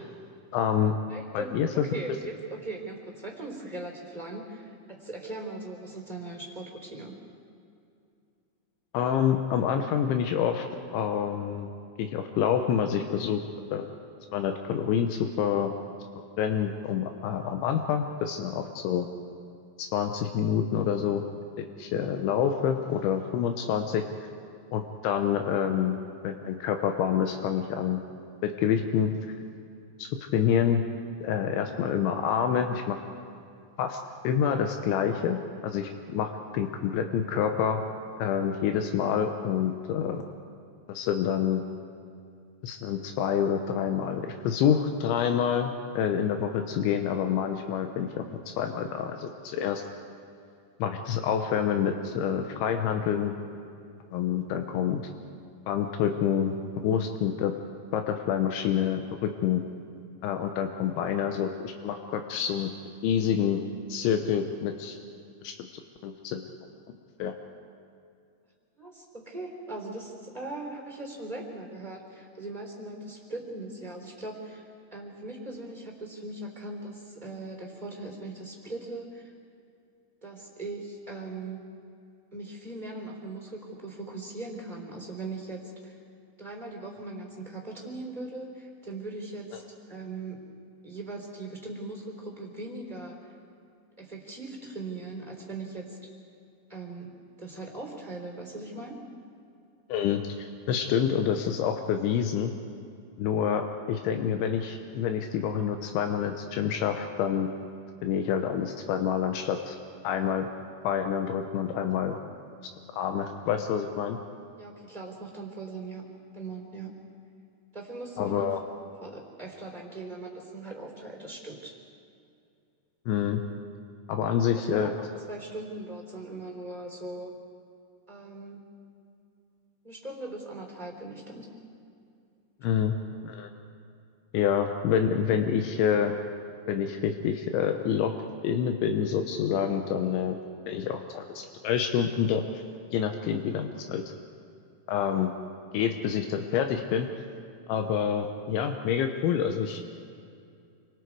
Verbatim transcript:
Ähm, bei mir ist das 'n Okay, bisschen jetzt okay, ganz kurz. Zwei Stunden ist relativ lang. Erz erklär mal so, was ist deine Sportroutine? ähm, am Anfang bin ich oft ähm, gehe ich oft laufen. Also, ich versuche, äh, zweihundert Kalorien zu ver zu verbrennen um äh, am Anfang. Das sind oft so zwanzig Minuten oder so, in denen ich, äh, laufe oder fünfundzwanzig. Und dann, ähm, wenn mein Körper warm ist, fange ich an, mit Gewichten zu trainieren. Äh, erst immer Arme. Ich mache fast immer das Gleiche. Also, ich mache den kompletten Körper, ähm, jedes Mal und, äh, das sind dann das sind dann zwei oder dreimal. Ich versuche dreimal, äh, in der Woche zu gehen, aber manchmal bin ich auch nur zweimal da. Also, zuerst mache ich das Aufwärmen mit, äh, Freihanteln, ähm, dann kommt Bankdrücken, Brust mit der Butterfly-Maschine, Rücken, äh, und dann kommen Beine. Also, ich mache praktisch so einen riesigen Zirkel mit bestimmt so fünfzehn Übungen ungefähr. Was? Okay. Also das, äh, habe ich jetzt schon seltener gehört. Also die meisten Leute splitten das ja. Also ich glaube, ähm, für mich persönlich, ich habe das für mich erkannt, dass äh, der Vorteil ist, wenn ich das splitte, dass ich ähm, mich viel mehr dann auf eine Muskelgruppe fokussieren kann. Also wenn ich jetzt dreimal die Woche meinen ganzen Körper trainieren würde, dann würde ich jetzt ähm, jeweils die bestimmte Muskelgruppe weniger effektiv trainieren, als wenn ich jetzt ähm, das halt aufteile. Weißt du, was ich meine? Mhm. Das stimmt und das ist auch bewiesen. Nur ich denke mir, wenn ich, wenn ich es die Woche nur zweimal ins Gym schaffe, dann trainiere ich halt alles zweimal anstatt einmal Beine und Rücken und einmal Brust und Arme. Weißt du, was ich meine? Ja, okay, klar, das macht dann voll Sinn, ja. Wenn man, ja. Dafür müsste man Aber, auch öfter dann gehen, wenn man das dann halt aufteilt, das stimmt. mhm. Aber an Aber sich, ich äh, mache auch zwei Stunden dort, sind immer nur so, ähm, eine Stunde bis anderthalb bin ich dann so. mhm. Mhm. Ja, wenn, wenn ich, äh, wenn ich richtig, äh, locked in bin sozusagen, dann, äh, bin ich auch tages drei Stunden da, je nachdem, wie lang das halt, ähm, geht, bis ich dann fertig bin. Aber ja, mega cool. Also ich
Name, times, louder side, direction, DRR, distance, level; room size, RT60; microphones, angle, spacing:
voice 1, 0.5-0.9 1.3-1.9 8.9-10.6 10.9-11.7 12.0-13.4 13.7-13.9 14.3-15.7 16.4-19.1 19.8-21.2 21.6-24.0 24.7-26.0 26.2-28.0 28.4-29.1 30.0-30.8 31.2-33.0 33.8-34.0 34.2-35.4 35.6-37.8 38.2-40.2 40.9-41.6 42.6-48.3 48.6-49.8 50.8-53.3 54.1-55.0 55.7-56.6 56.8-57.5 57.9-59.6 60.2-62.7 63.0-63.6 63.9-65.0 65.4-65.7 66.0-66.5 67.2-67.3 89.5-89.6 99.9-102.5 103.2-107.5 108.0-109.8 110.0-110.5 110.8-112.2 112.9-114.2 118.2-118.6 123.1-123.4 124.1-124.9 132.6-133.0 133.2-133.5 134.3-136.2 136.7-138.1 138.4-140.4 140.7-142.4 142.9-144.0 144.9-145.3 145.7-147.1 147.7-149.8, left 8 dB, 80° left, 5 dB, 3.2 m, -27 dB
voice 2, 1.1-7.2 68.8-74.6 74.9-79.3 80.2-81.6 82.3-86.0 86.4-89.6 89.9-90.4 90.8-93.3 94.0-96.0 96.7-97.1 97.4-99.0 114.6-116.1 116.3-116.9 117.7-118.5 119.0-121.7 124.5-127.4 128.1-128.6 129.8-131.5, right 2 dB, 10° right, -1 dB, 3.0 m, -39 dB
28.5 x 26.0 x 4.7 m, 2.5 s
omnidirectional pair, 5.3 m